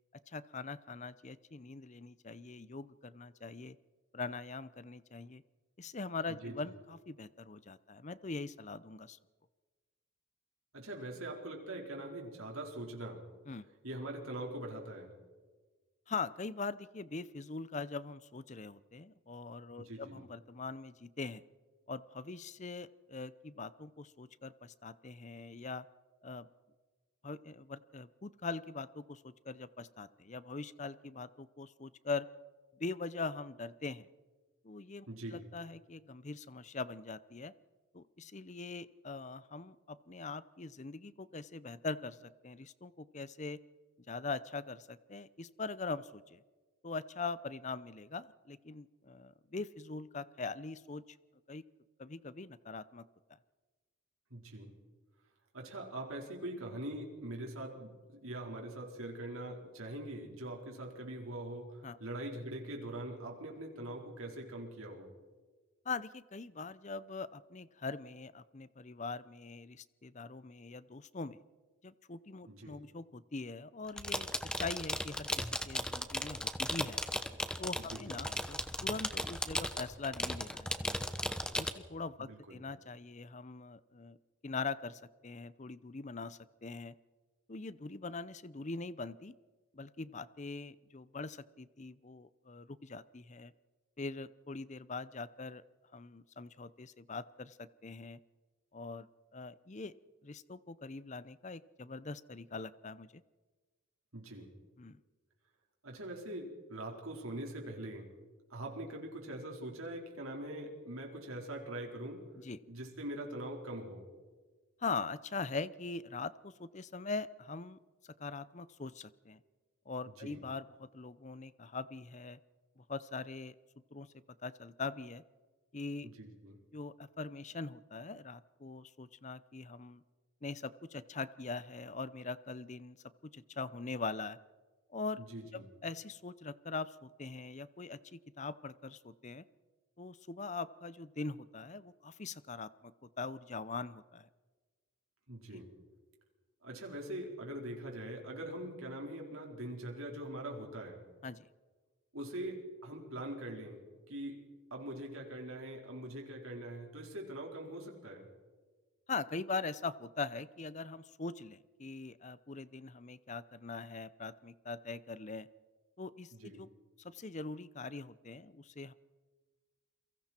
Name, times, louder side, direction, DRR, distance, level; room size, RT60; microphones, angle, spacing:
voice 1, 0.3-3.8 4.1-5.4 5.8-9.2 13.5-13.7 16.1-21.4 21.9-25.9 26.2-26.5 27.2-32.3 32.8-34.1 34.6-37.5 37.9-43.6 44.1-46.4 46.8-51.0 51.5-51.6 52.0-53.0 61.8-62.0 65.9-71.4 71.8-74.3 74.6-77.0 77.6-81.0 81.5-84.2 84.4-86.9 87.5-89.3 89.7-93.5 94.0-95.6 95.9-98.2 98.7-99.1 99.3-99.9 100.2-103.2 104.8-105.0 112.4-112.6 114.8-119.4 119.9-122.4 122.8-123.5 123.9-124.1 124.4-125.2 125.7-126.1 126.7-130.0 130.4-133.0 133.2-134.4 134.9-135.2 135.5-139.4 140.0-144.3 151.2-151.5 159.1-165.5 166.0-166.7 167.0-168.9, left 4 dB, 35° left, 17 dB, 0.6 m, -42 dB
voice 2, 6.4-6.8 10.7-13.2 13.8-15.1 19.8-20.2 35.1-35.4 54.3-54.7 55.5-65.1 72.5-72.8 77.8-78.3 82.2-82.6 104.1-104.5 105.8-108.1 108.5-112.2 112.7-114.0 120.2-120.4 126.0-126.6 135.2-135.6 145.3-145.7 146.6-151.0 152.1-153.8 154.1-154.4 154.7-158.3 166.3-166.6, right 1 dB, 75° right, 0 dB, 4.3 m, -43 dB
sound 1, 73.9-81.7, left 1 dB, 5° left, 0.9 m, -36 dB
29.0 x 23.0 x 4.4 m, 1.4 s
head